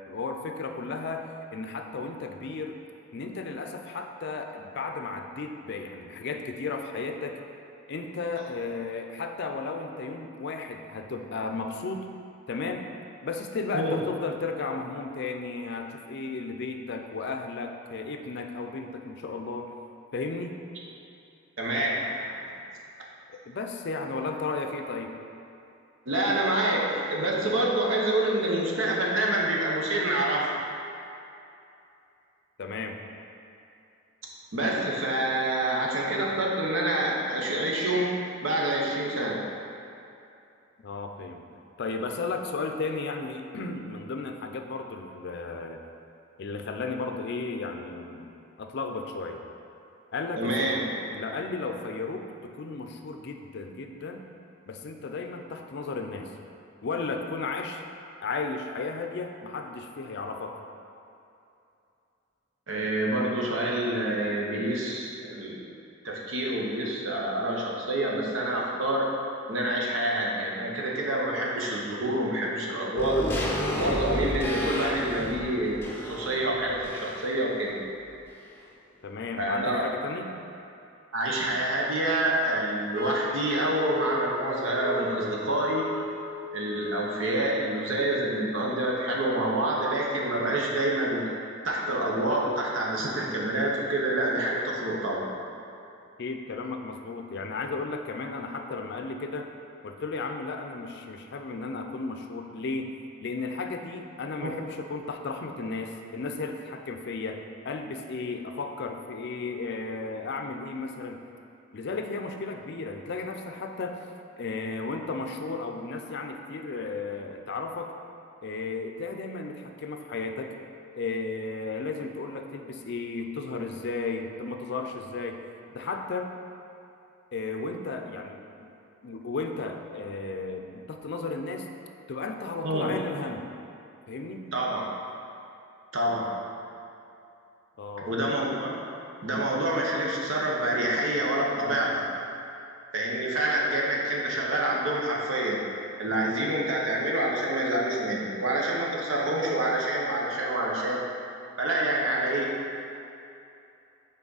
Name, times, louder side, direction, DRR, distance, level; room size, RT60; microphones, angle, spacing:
voice 1, 0.1-2.8 3.1-7.4 7.9-12.1 12.5-12.9 13.2-19.7 20.1-20.6 23.3-25.2 32.6-33.0 40.8-41.4 41.8-45.8 46.4-48.3 48.6-49.4 50.1-54.3 54.7-56.3 56.8-57.8 58.2-60.6 79.0-80.3 96.2-99.5 99.8-102.9 103.2-111.2 111.7-114.0 114.4-117.9 118.4-120.5 120.9-125.4 125.7-126.3 127.3-128.7 129.0-131.7 132.1-133.5 134.1-134.5 137.8-138.1, left 4 dB, 60° left, 5 dB, 0.4 m, -34 dB
voice 2, 21.6-22.5 26.1-30.5 34.5-38.1 38.4-39.4 50.4-50.9 62.7-65.6 66.0-69.2 69.5-73.2 73.7-77.8 79.4-79.8 81.1-85.9 86.5-91.2 91.6-95.2 104.4-104.5 132.6-132.9 134.5-134.9 135.9-136.4 138.0-138.7 139.2-142.0 142.9-145.6 146.0-151.0 151.6-152.5, right 1 dB, 75° right, -2 dB, 0.9 m, -27 dB
sound 1, 73.0-77.5 77.7-77.8, equal, 10° left, 0.7 m, -31 dB
sound 2, 82.9-87.3, left 1 dB, 50° right, 0.5 m, -35 dB
6.0 x 4.1 x 4.0 m, 2.7 s
head